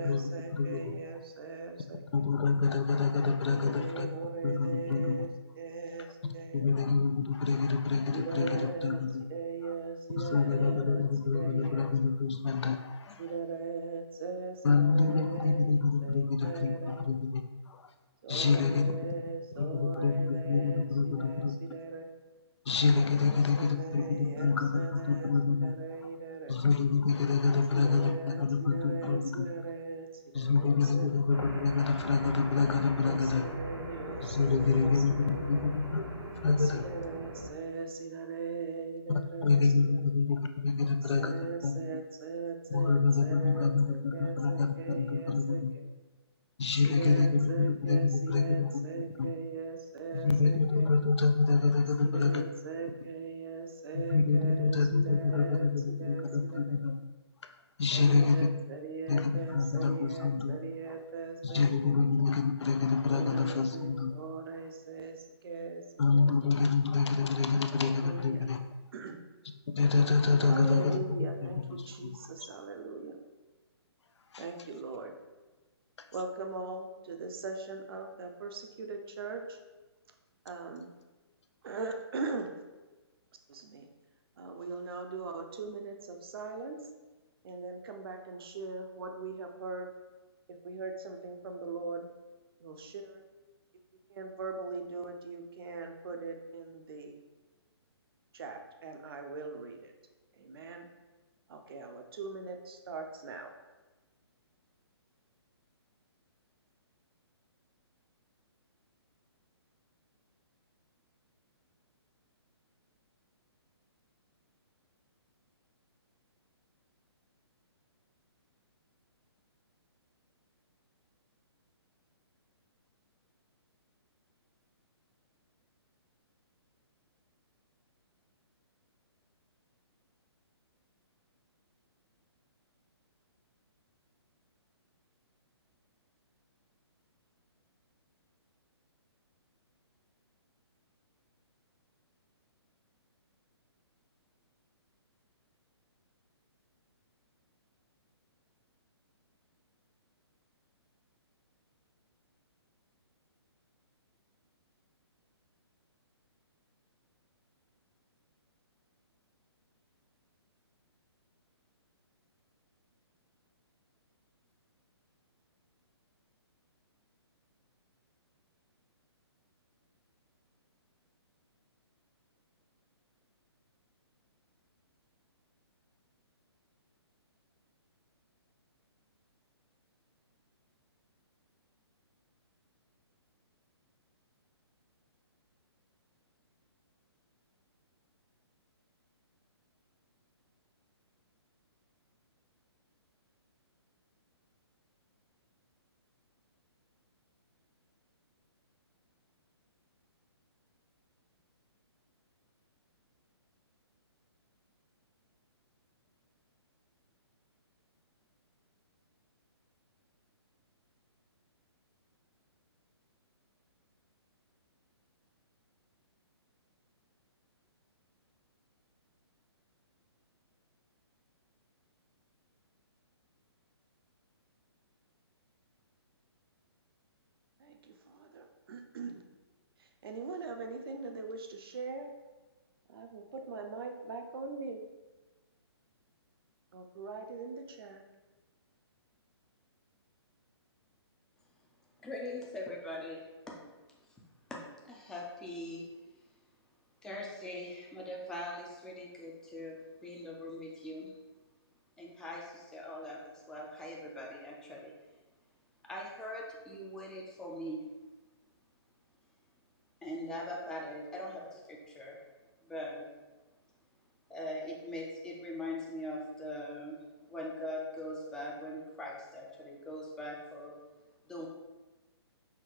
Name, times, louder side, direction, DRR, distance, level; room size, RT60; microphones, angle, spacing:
voice 1, 0.0-2.3 3.4-5.3 5.6-6.7 8.1-9.0 9.3-11.0 11.3-11.9 13.2-17.1 18.2-22.1 23.2-26.5 27.7-31.3 33.0-35.7 36.6-40.1 41.1-45.6 46.7-50.9 52.0-56.8 57.9-62.0 63.0-65.8 66.1-66.4 67.7-68.5 68.9-69.2 70.4-73.2 74.4-75.1 76.1-79.6 80.4-80.9 81.6-82.5 83.5-83.9 84.4-86.8 87.4-89.9 90.6-92.1 92.6-93.2 94.1-97.2 98.3-99.9 100.3-100.9 101.5-103.5 227.6-229.2 229.8-232.1 232.9-234.8 236.7-238.0, right 4 dB, 55° right, 4 dB, 0.6 m, -40 dB
voice 2, 0.5-0.9 2.1-4.1 4.4-5.2 6.5-9.2 10.2-13.2 14.6-17.9 18.3-18.9 19.7-21.5 22.7-25.7 26.5-29.5 30.3-33.5 34.2-36.1 36.4-36.8 39.1-41.3 41.6-41.8 42.7-45.7 46.6-48.7 49.2-49.3 50.1-52.5 53.9-56.9 57.8-58.4 59.1-60.6 61.4-64.1 66.0-68.6 69.7-72.1 74.3-74.4, left 4 dB, 80° left, 8 dB, 0.4 m, -27 dB
sound 1, 31.3-37.5, equal, 90° right, 0.9 m, -41 dB
voice 3, 242.0-243.6 244.5-245.9 247.0-251.1 252.0-254.9 255.8-257.8 260.0-262.2 262.6-263.1 264.3-267.0 267.3-270.8 271.3-271.5, left 1 dB, 5° left, -2 dB, 0.4 m, -41 dB
5.7 x 2.2 x 3.2 m, 1.2 s
hypercardioid pair, 140°, 14 cm